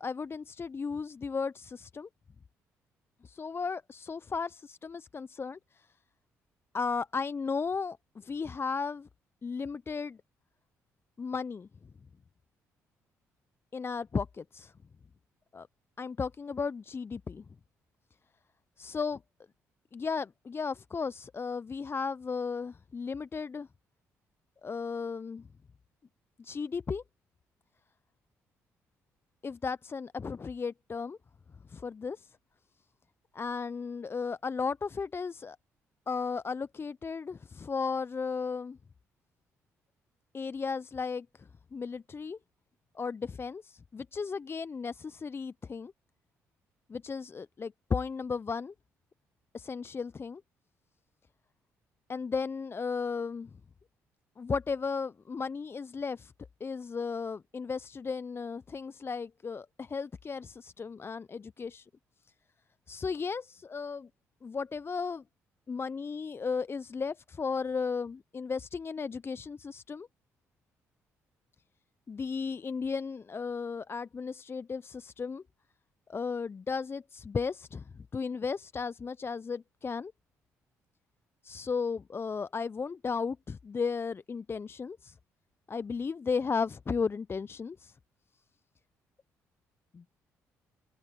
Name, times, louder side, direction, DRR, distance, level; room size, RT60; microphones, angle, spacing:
voice 1, 0.0-2.1 3.2-5.9 6.7-9.1 9.4-10.2 11.2-11.7 13.7-14.7 15.5-15.7 16.0-17.4 18.8-19.2 19.9-23.7 24.6-25.5 26.4-27.0 29.4-31.2 31.7-32.4 33.3-35.6 36.1-38.8 40.3-42.4 42.9-45.9 46.9-48.7 49.5-50.4 52.1-53.5 54.4-56.3 56.6-61.9 62.9-64.1 64.4-65.2 65.7-70.1 72.1-75.4 76.1-80.1 81.4-85.2 85.7-88.0 89.9-90.0, left 5 dB, 35° left, 0.5 m, -35 dB
open air
hypercardioid pair, 50°, 7 cm